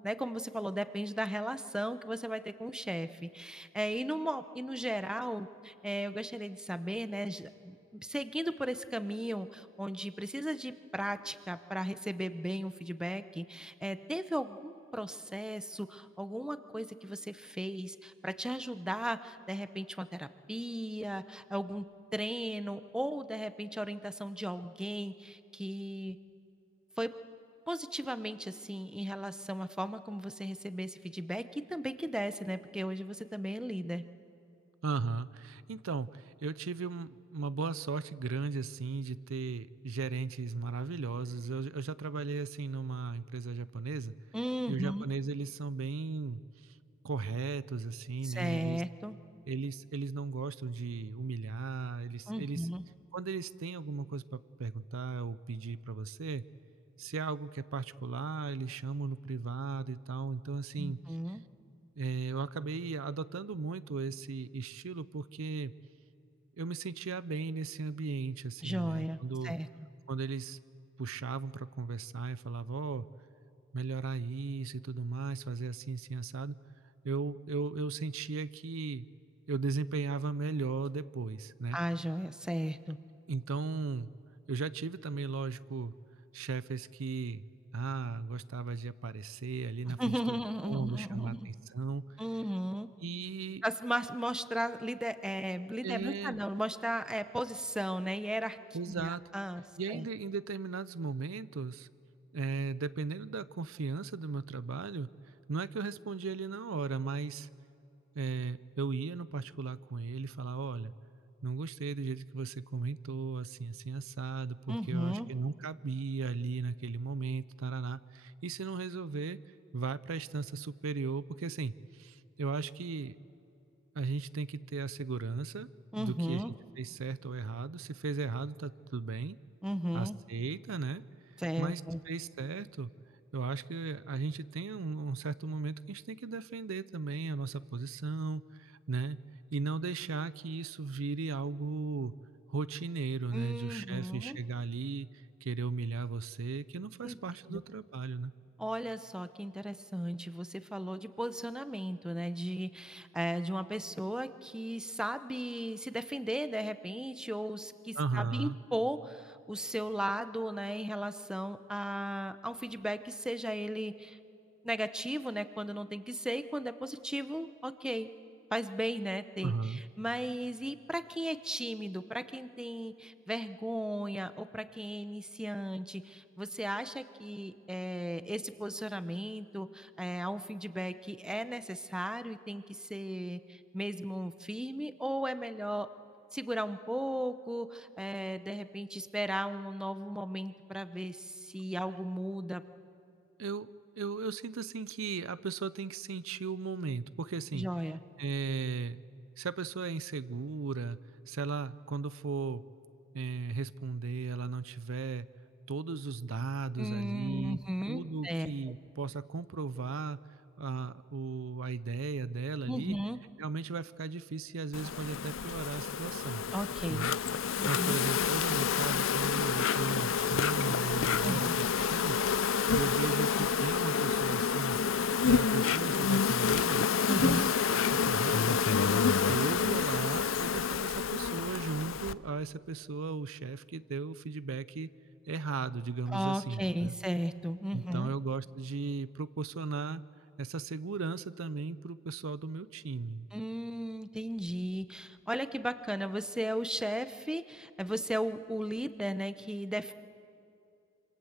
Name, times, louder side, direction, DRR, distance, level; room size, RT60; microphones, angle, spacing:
voice 1, 0.0-21.8 22.1-26.2 27.0-27.1 27.7-34.0 44.3-45.1 48.2-49.2 52.3-52.8 60.8-61.4 68.6-69.2 69.4-69.7 81.7-83.0 89.9-91.5 92.2-92.9 93.6-98.6 98.9-99.6 99.9-100.1 114.7-115.3 125.9-126.5 129.6-130.2 131.4-132.0 143.3-144.4 147.0-147.2 147.5-147.6 148.6-164.2 164.6-168.1 168.5-185.9 186.3-192.6 197.5-198.0 206.8-208.5 212.7-213.2 216.5-217.1 217.6-218.0 221.2-221.5 227.1-227.5 236.1-238.1 243.3-249.9, equal, 5° right, 11 dB, 0.8 m, -36 dB
voice 2, 34.8-44.1 44.7-46.4 47.0-48.8 49.5-52.7 53.1-56.4 57.0-61.0 61.3-61.4 62.0-65.7 66.6-69.6 70.1-70.6 71.0-73.1 73.7-76.5 77.0-79.1 79.5-81.8 83.3-84.1 84.5-85.9 86.3-87.5 87.7-90.4 90.6-92.0 93.0-93.6 95.8-96.4 98.7-99.2 99.8-101.9 102.3-105.1 105.5-107.5 108.1-110.9 111.4-119.4 119.7-123.2 123.9-125.7 126.0-126.4 126.8-129.4 129.9-131.0 131.6-131.8 132.1-132.9 133.3-139.2 139.5-142.1 142.5-148.3 157.9-158.6 169.4-169.8 193.4-197.7 198.2-199.0 199.4-201.0 201.3-202.6 203.1-205.3 205.7-207.6 207.9-210.2 210.6-213.0 213.4-216.4 216.9-217.1 217.5-222.2 222.7-224.8 225.2-226.9 227.2-228.6 229.3-234.9 235.3-236.9 237.7-240.0 240.4-243.3, right 4 dB, 85° right, 17 dB, 0.6 m, -36 dB
Insect, 214.7-232.1, left 6 dB, 65° left, 0.6 m, -29 dB
26.0 x 26.0 x 8.0 m, 2.6 s
head